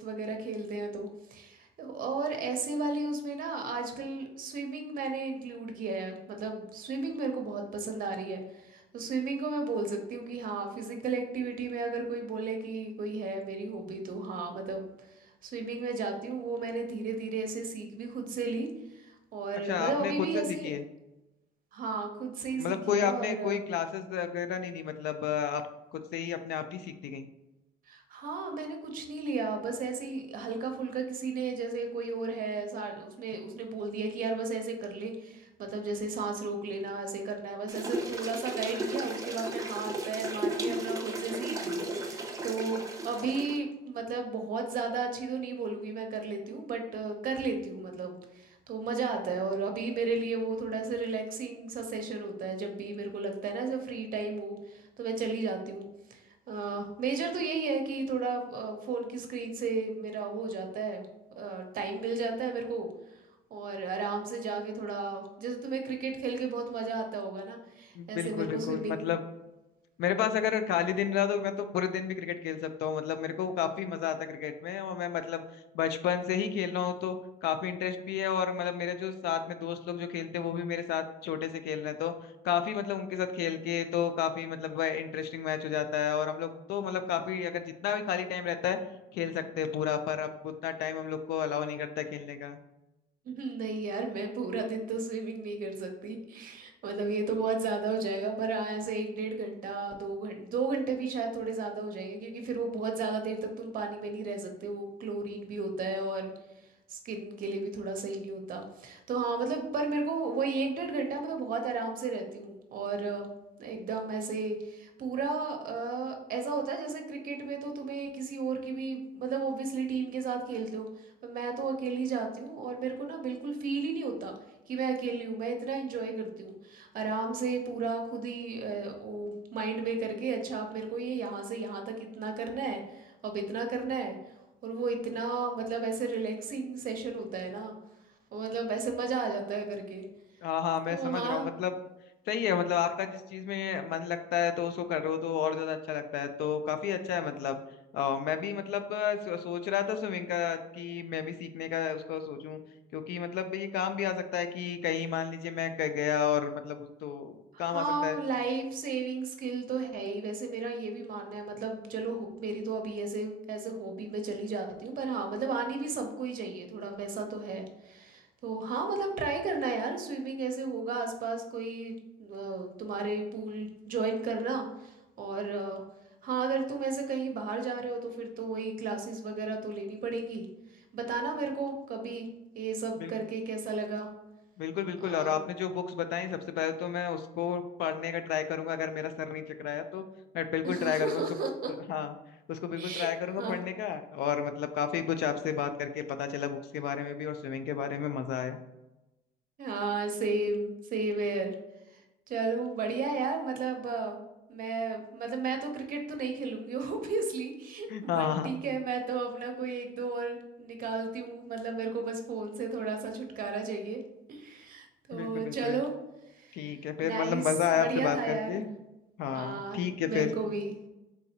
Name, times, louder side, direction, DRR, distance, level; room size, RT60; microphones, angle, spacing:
voice 1, 0.0-14.9 15.4-20.7 21.7-23.6 27.9-61.1 61.3-62.9 63.5-69.1 93.3-106.3 106.9-113.3 113.6-124.3 124.7-134.2 134.6-137.7 138.3-140.0 140.9-141.5 157.5-171.9 172.2-175.8 176.2-180.5 180.7-182.3 182.5-184.1 185.0-185.4 190.6-191.7 192.8-193.1 193.4-193.6 199.6-201.5 202.3-204.2 204.5-214.0 214.3-215.9 216.3-216.6 217.0-217.4 217.7-218.6 219.3-220.8, right 4 dB, 55° right, 4 dB, 0.8 m, -34 dB
voice 2, 19.7-20.8 22.6-25.6 25.9-27.3 67.9-69.2 70.0-75.4 75.7-82.1 82.4-88.8 89.1-92.6 140.4-141.7 142.3-147.6 147.9-152.6 152.9-158.2 183.0-183.1 184.6-190.0 190.3-191.2 191.9-192.1 192.5-198.6 207.9-208.5 215.1-215.8 216.5-218.7 219.2-220.4, left 9 dB, 75° left, 10 dB, 0.5 m, -31 dB
sound 1, 37.7-43.6, right 1 dB, 20° right, 0.6 m, -35 dB
4.0 x 3.5 x 2.8 m, 0.95 s
cardioid pair, 110°, 17 cm